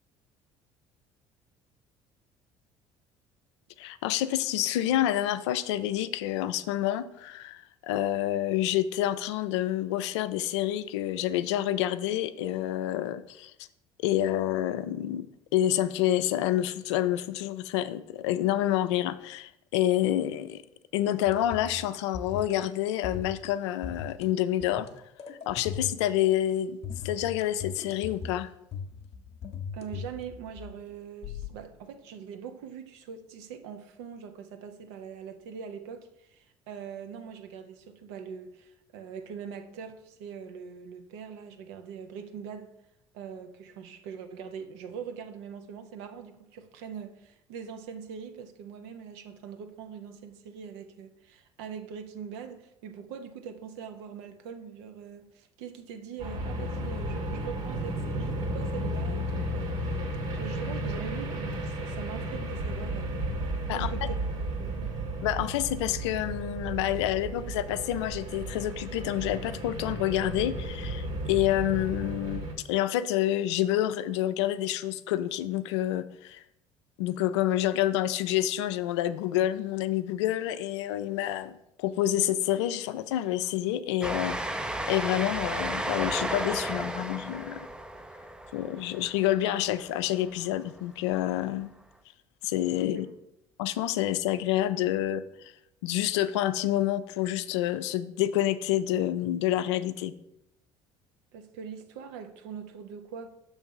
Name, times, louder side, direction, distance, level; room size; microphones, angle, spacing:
voice 1, 3.8-13.5 14.0-15.3 15.5-20.6 20.9-24.9 25.5-26.8 27.0-28.5 63.7-63.9 65.2-76.4 77.0-84.4 84.9-87.7 88.5-91.7 92.4-93.1 93.6-95.5 95.8-100.1, left 13 dB, 80° left, 0.4 m, -28 dB
sound 1, 21.3-21.9 22.1-22.7 23.0-23.5 23.8-24.3 24.6-26.1 26.8-28.4 28.7-30.8 31.2-31.5, left 6 dB, 45° left, 0.7 m, -39 dB
voice 2, 29.7-42.7 43.1-59.7 60.3-63.1 63.7-64.1 64.4-64.8 92.9-93.1 101.3-103.3, right 7 dB, 75° right, 0.7 m, -42 dB
sound 2, 56.2-72.5, right 1 dB, 60° right, 2.1 m, -33 dB
Train, 84.0-90.2, right 1 dB, 5° right, 0.4 m, -34 dB
6.3 x 3.3 x 5.4 m
hypercardioid pair, 65°, 14 cm